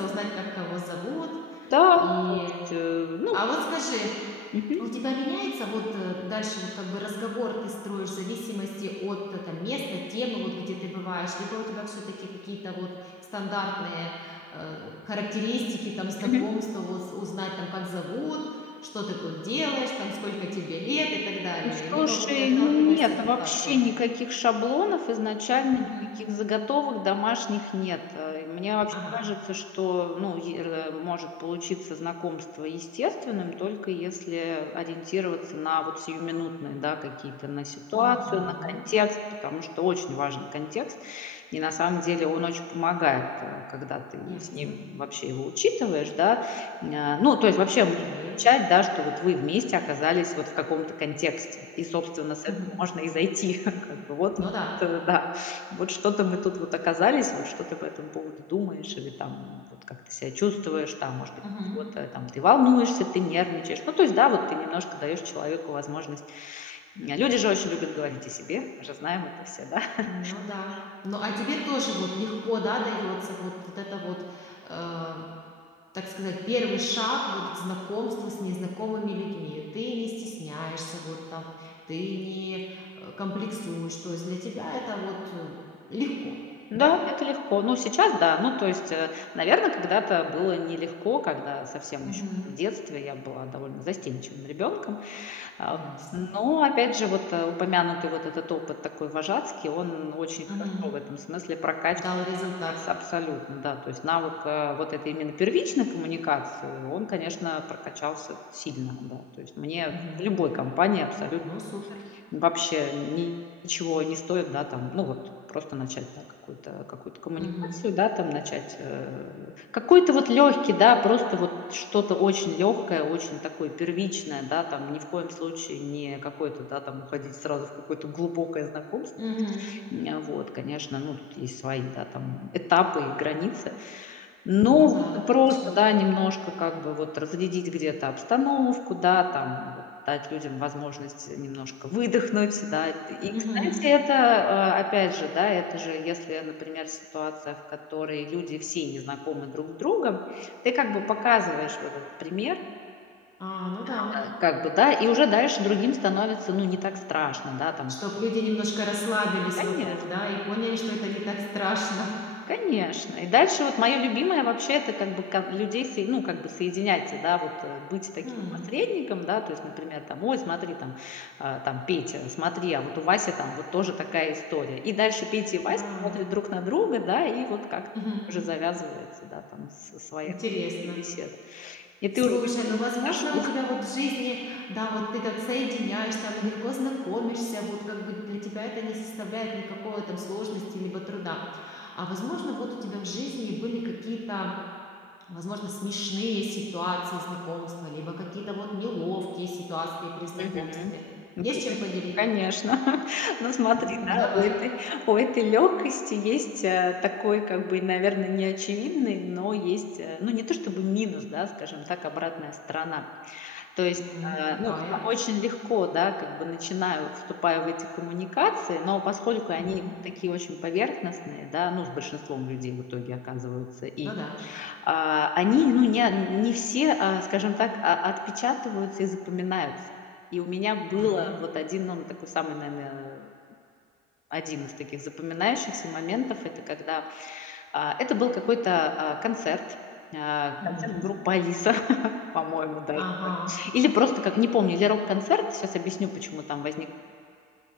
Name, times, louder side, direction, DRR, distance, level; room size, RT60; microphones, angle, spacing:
voice 1, 0.0-1.7 2.0-2.5 3.3-4.1 4.8-18.7 18.9-23.8 25.8-26.1 28.9-29.2 37.9-38.8 44.2-44.8 48.0-48.4 52.5-52.7 54.4-54.7 61.4-61.8 70.1-70.7 71.0-75.3 75.9-85.6 85.9-86.3 86.8-86.9 92.0-92.5 95.7-96.3 100.5-100.8 102.0-102.8 109.9-110.2 111.4-112.0 117.4-117.7 129.2-129.6 134.7-135.1 135.6-135.7 143.3-143.8 153.4-154.2 158.0-162.1 168.2-168.7 175.7-176.2 177.9-178.3 180.3-181.0 182.2-194.5 195.3-201.0 201.4-202.1 203.8-204.6 214.0-214.4 214.7-215.0 219.6-219.9 224.0-224.4 230.9-231.4 240.6-241.1 243.0-243.5, left 2 dB, 20° left, -1 dB, 0.9 m, -32 dB
voice 2, 1.7-2.4 2.7-3.4 4.5-4.8 16.2-16.5 21.6-25.9 26.2-39.2 39.4-48.1 48.4-52.5 52.8-54.5 54.8-61.3 61.8-69.3 69.6-70.3 70.8-70.9 86.7-95.8 96.1-100.5 100.8-102.0 102.7-109.9 110.2-111.4 112.3-115.2 115.5-117.5 117.8-129.1 129.6-147.6 147.9-152.6 153.9-157.9 159.6-160.0 162.5-168.3 168.7-177.9 178.3-180.3 181.0-182.4 183.1-183.5 200.4-200.9 201.4-201.5 202.2-217.1 217.4-224.1 224.4-229.7 230.3-233.3 234.3-236.4 236.7-239.6 240.1-243.0 243.5-246.9, left 8 dB, 50° left, 10 dB, 0.5 m, -27 dB
7.9 x 4.5 x 5.7 m, 2.3 s
cardioid pair, 110°, 17 cm